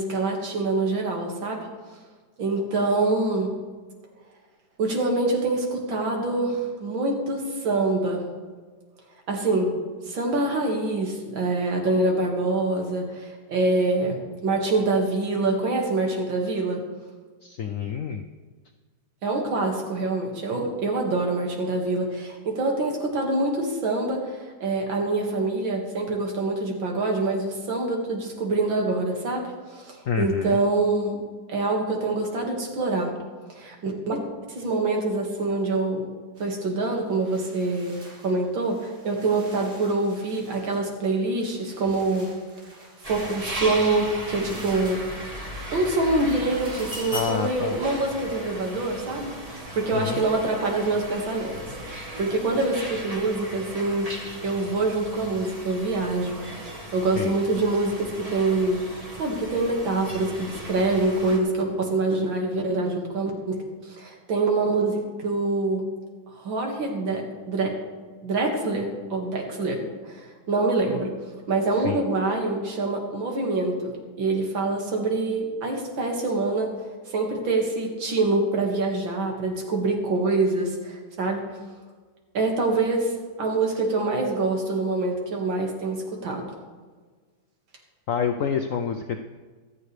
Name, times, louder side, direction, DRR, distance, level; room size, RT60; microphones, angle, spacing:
voice 1, 0.0-1.7 2.4-3.5 4.8-8.2 9.3-9.7 10.1-16.8 19.2-24.3 24.6-31.2 31.5-33.1 33.6-34.2 34.5-36.0 36.4-38.0 38.2-42.3 43.0-45.0 45.7-51.5 51.9-54.1 54.4-58.8 59.2-63.5 63.8-65.8 66.3-67.7 68.2-71.1 71.5-76.7 77.1-81.4 82.3-83.1 83.4-86.5, right 2 dB, 85° right, 1 dB, 2.7 m, -25 dB
voice 2, 17.4-18.2 30.1-30.6 47.1-47.8 49.9-50.2 57.2-57.3 71.8-72.0 88.1-89.2, left 7 dB, 75° left, 6 dB, 0.7 m, -28 dB
sound 1, 36.4-36.5 36.8-45.5 45.9-47.6, equal, 55° right, 3.6 m, -44 dB
sound 2, 43.0-61.4, right 1 dB, 20° right, 1.8 m, -37 dB
24.5 x 8.3 x 3.3 m, 1.4 s
omnidirectional pair, 2.1 m